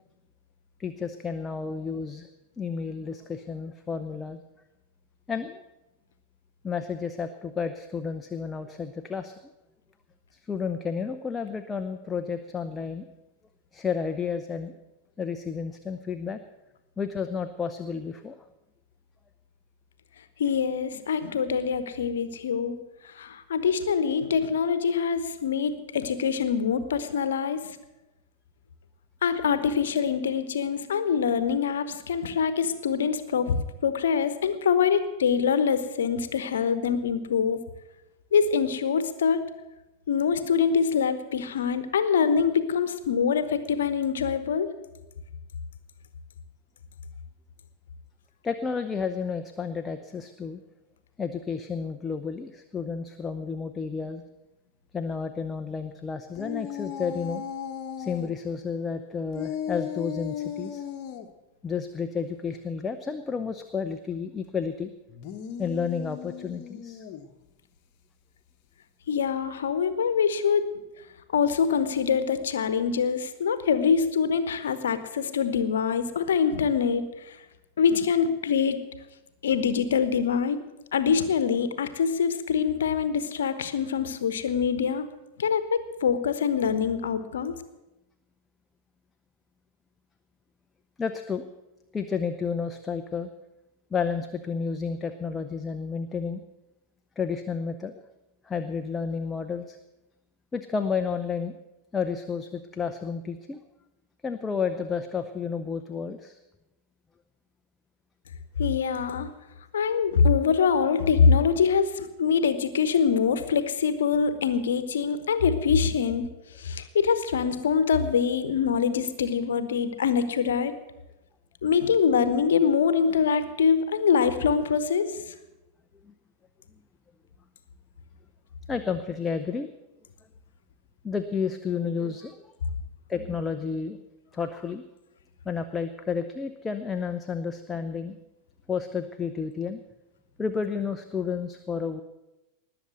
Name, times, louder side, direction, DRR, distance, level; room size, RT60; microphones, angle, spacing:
voice 1, 0.8-2.3 2.6-4.4 5.3-5.6 6.6-9.3 10.3-13.1 13.7-14.8 15.2-16.4 17.0-18.4 48.4-50.6 51.2-54.2 54.9-57.4 58.0-60.8 61.6-64.9 65.6-67.0 91.0-91.4 91.9-93.3 93.9-96.4 97.2-97.9 98.4-99.8 100.5-101.5 101.9-103.6 104.2-106.4 126.0-126.1 128.7-129.7 131.0-132.4 133.1-134.0 134.3-134.8 135.4-138.2 138.7-139.8 140.4-142.0, left 5 dB, 15° left, 7 dB, 0.7 m, -31 dB
voice 2, 20.4-22.8 23.2-27.8 29.2-37.6 38.3-39.4 40.1-44.7 69.1-70.7 71.3-77.4 77.8-78.8 79.4-80.6 80.9-85.1 85.4-87.6 108.6-109.3 109.7-116.2 116.6-120.7 121.6-125.2, left 6 dB, 65° left, 12 dB, 1.1 m, -24 dB
sound 1, 56.3-58.3 59.3-61.3 65.1-67.3, left 9 dB, 40° left, 1.2 m, -36 dB
19.5 x 7.0 x 7.7 m, 0.99 s
figure-of-eight pair, 90°, 0 cm